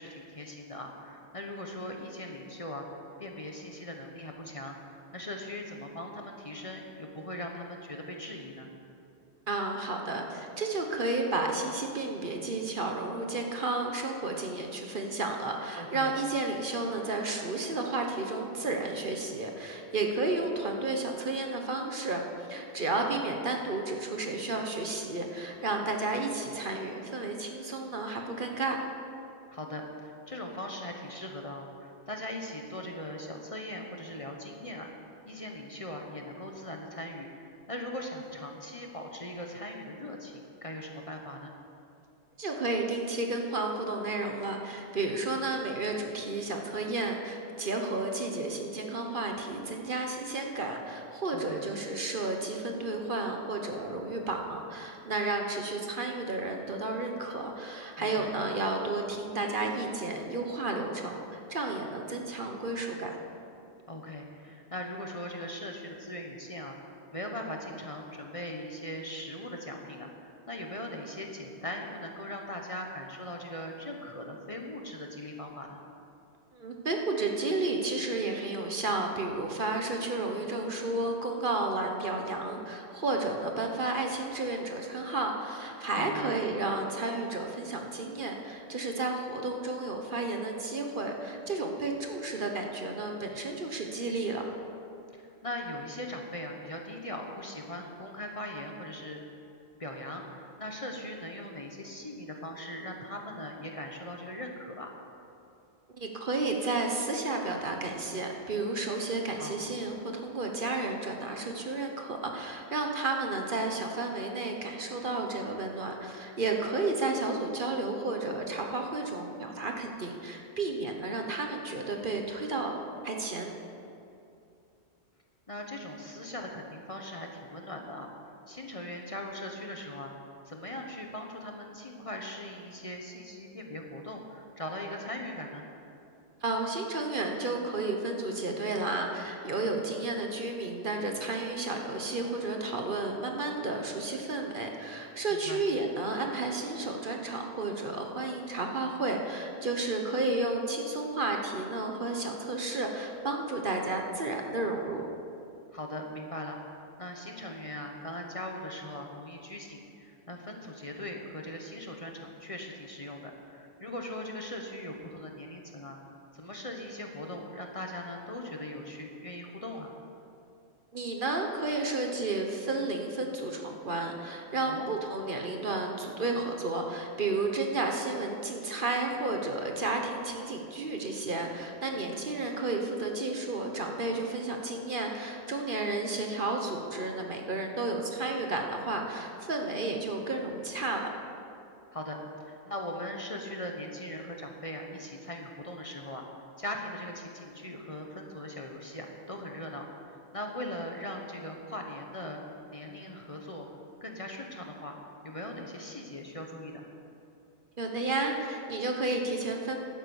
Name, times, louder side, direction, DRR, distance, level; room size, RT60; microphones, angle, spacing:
voice 1, 0.0-8.7 15.8-16.1 25.8-25.9 29.5-34.9 35.3-41.5 51.3-51.6 58.0-58.3 63.9-66.7 67.1-75.8 80.3-80.5 86.0-86.3 95.1-99.2 99.8-104.9 109.3-109.6 125.5-130.1 130.4-135.7 145.3-145.6 155.7-166.0 166.3-169.9 174.7-175.0 182.1-182.3 191.9-196.2 196.6-203.7 204.0-204.9 205.2-206.9, left 1 dB, 30° left, 2 dB, 1.1 m, -40 dB
voice 2, 9.5-28.8 42.4-63.1 76.5-94.4 105.9-122.8 123.0-123.5 136.4-155.1 170.9-191.1 207.8-209.8, right 2 dB, 50° right, 3 dB, 1.3 m, -32 dB
11.5 x 9.8 x 7.1 m, 2.6 s
omnidirectional pair, 1.1 m